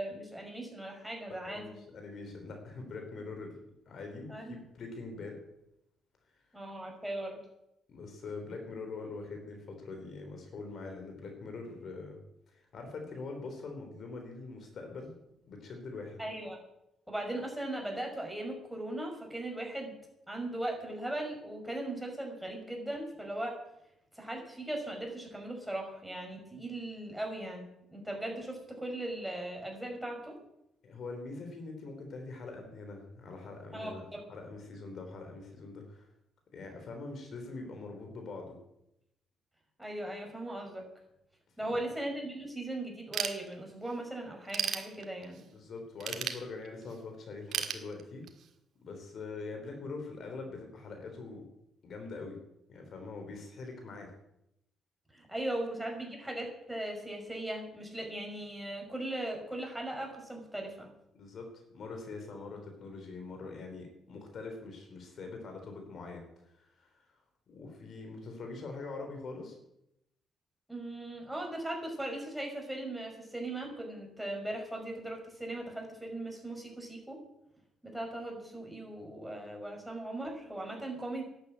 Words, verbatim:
مش انيميشن ولا حاجه، ده لا عادي. مش انيميشن، لا. بلاك ميرور عادي، وفي اه بريكنج باد. اه عارفاه برضه. بس بلاك ميرور هو اللي واخدني الفترة دي مسحول معاه، لأن بلاك ميرور عارفة انت اللي هو البصة المظلمة دي للمستقبل بتشد الواحد. ايوه، وبعدين اصلا انا بدأته ايام الكورونا، فكان الواحد عنده وقت بالهبل، وكان المسلسل غريب جدا، فاللي هو اتسحلت فيه كده، بس ما قدرتش اكمله بصراحة، يعني تقيل قوي. يعني انت بجد شفت كل الاجزاء بتاعته؟ هو الميزة فيه ان انت ممكن تاخدي حلقة من هنا على حلقة من اه هنا، بالظبط. حلقة من السيزون ده وحلقة من السيزون ده، يعني فاهمة مش لازم يبقى مربوط ببعضه. ايوه ايوه فاهمه قصدك. ده هو لسه نازل منه سيزون جديد قريب، من اسبوع مثلا او حاجه حاجه كده يعني. بالظبط، وعايز اتفرج عليه، لسه ما اتفرجتش عليه لحد دلوقتي. بس آه، يعني بلاك ميرور في الأغلب بتبقى حلقاته جامدة قوي، يعني فاهمة هو بيسحلك معاه. ايوه، وساعات بيجيب حاجات آه، سياسيه، مش ل... يعني آه، كل كل حلقه قصه مختلفه. بالظبط، مرة سياسة مرة تكنولوجي مرة، يعني مختلف، مش مش ثابت على توبيك معين. وفي ما بتتفرجيش على حاجة عربي خالص؟ أمم، اه ده ساعات بتفرج. لسه شايفه فيلم في السينما، كنت امبارح فاضيه كده، رحت السينما دخلت فيلم اسمه سيكو سيكو، بتاع طه دسوقي و... وعصام عمر. هو عامه كوميدي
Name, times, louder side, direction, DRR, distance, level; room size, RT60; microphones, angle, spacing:
voice 1, 0.0-1.8 4.3-4.6 6.5-7.4 16.2-16.6 17.1-20.0 20.3-23.6 24.1-30.4 33.7-34.2 39.8-40.9 41.6-45.4 55.1-60.9 70.7-77.2 77.8-81.2, right 1 dB, 5° right, 0 dB, 5.3 m, -38 dB
voice 2, 1.3-3.6 3.9-5.4 7.9-12.2 12.5-15.1 15.5-16.2 30.8-34.0 34.3-36.1 36.5-38.6 41.7-41.9 45.5-48.3 48.8-51.4 51.8-52.4 52.7-54.1 61.1-67.0 67.5-69.6, left 3 dB, 60° left, 4 dB, 3.8 m, -43 dB
Ratchet pawl / Tools, 43.1-43.9 44.3-45.4 46.0-47.0 47.5-48.5, right 8 dB, 65° right, 1.8 m, -35 dB
11.5 x 9.4 x 8.9 m, 0.82 s
cardioid pair, 90°, 0 cm